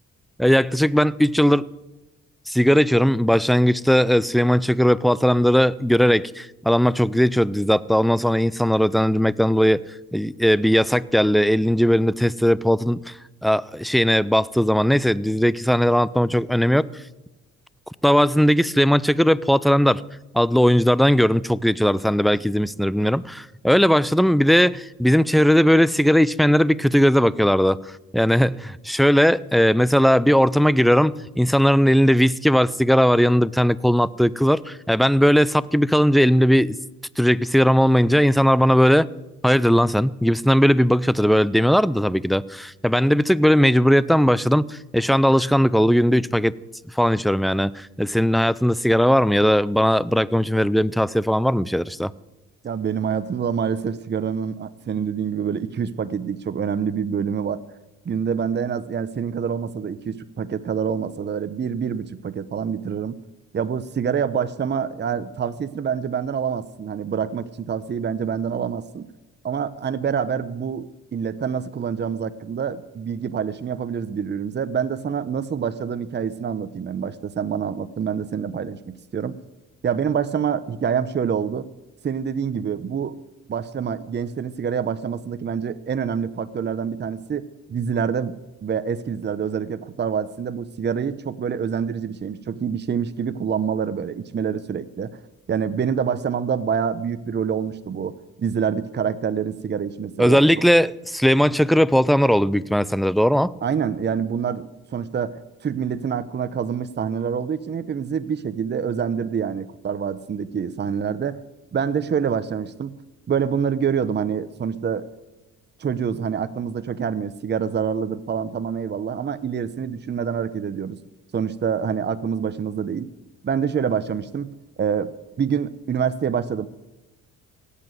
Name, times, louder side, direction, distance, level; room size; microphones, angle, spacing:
voice 1, 0.4-1.7 2.5-9.8 10.1-17.0 18.0-20.0 20.3-36.8 37.2-39.1 39.4-46.5 46.9-52.1 100.2-103.5, equal, ahead, 0.4 m, -18 dB
voice 2, 52.6-57.6 58.0-63.2 63.5-69.1 69.4-79.4 79.8-81.7 82.0-83.2 83.5-88.4 88.6-95.1 95.5-100.4 103.6-111.4 111.7-113.0 113.3-115.1 115.8-121.0 121.3-123.1 123.4-125.1 125.4-126.7, right 7 dB, 35° right, 0.8 m, -26 dB
17.5 x 8.5 x 9.2 m
cardioid pair, 90°, 30 cm